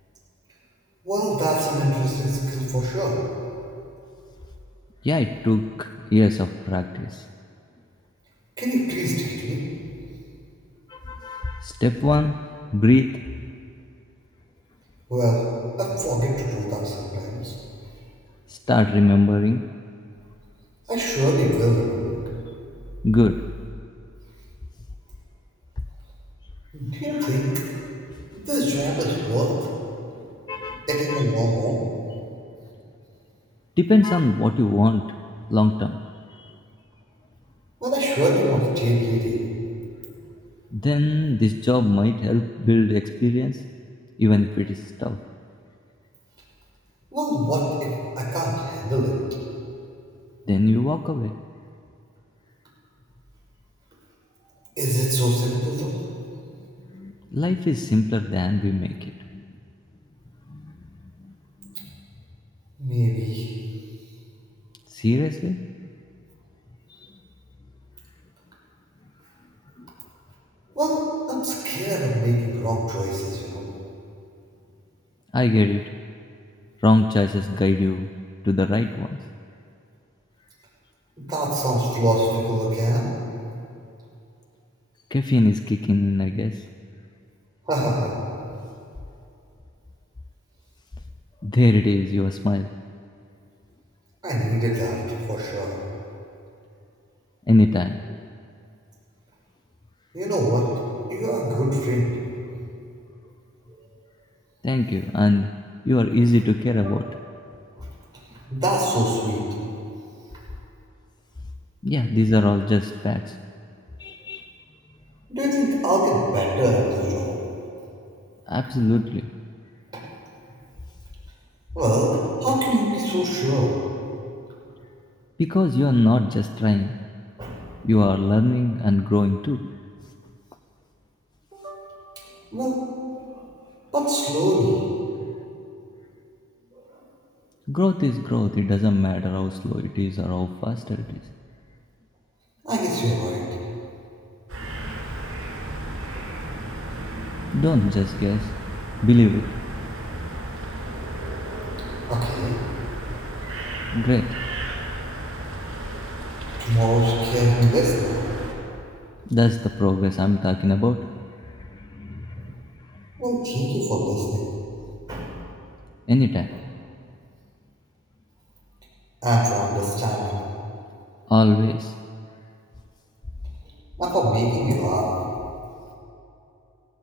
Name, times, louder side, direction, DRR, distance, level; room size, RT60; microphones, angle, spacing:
voice 1, 1.0-3.2 8.6-9.6 15.1-15.5 15.8-17.5 20.9-22.1 26.7-27.6 28.3-29.5 30.9-31.8 37.8-39.4 47.1-49.1 54.8-56.0 62.8-63.5 70.7-73.7 81.2-83.1 87.7-88.1 94.2-95.8 100.1-100.7 101.1-102.1 106.8-107.0 107.8-107.9 108.5-109.4 115.3-117.4 119.9-120.0 121.7-123.7 127.4-127.6 131.5-131.8 132.5-132.8 133.3-133.4 133.9-134.8 136.7-137.0 142.6-143.4 150.1-150.3 152.1-152.6 153.4-153.6 156.6-158.3 162.4-162.5 163.2-164.5 165.1-165.3 169.2-170.3 174.0-175.1, equal, 20° right, -4 dB, 6.3 m, -23 dB
voice 2, 5.0-7.3 10.9-12.4 12.7-13.1 18.5-19.6 23.0-23.4 30.5-31.2 33.8-35.0 35.5-36.0 36.4-36.5 40.7-43.6 44.2-45.2 50.5-51.3 56.9-59.4 60.5-60.7 61.6-61.7 64.9-65.6 66.9-67.1 69.8-69.9 75.3-75.8 76.8-78.1 78.4-79.2 85.1-86.6 91.4-92.7 97.5-98.1 104.6-105.5 105.9-107.0 111.8-113.4 114.0-114.5 118.5-119.3 125.4-127.0 127.8-129.6 137.7-141.2 146.1-146.3 147.5-148.5 149.0-149.5 153.9-154.3 159.3-162.5 162.9-163.1 166.1-166.5 170.2-170.3 171.3-171.9, left 2 dB, 20° left, 9 dB, 0.4 m, -21 dB
sound 1, 144.5-158.5, right 1 dB, 75° right, 7.0 m, -33 dB
19.0 x 16.5 x 8.8 m, 2.6 s
head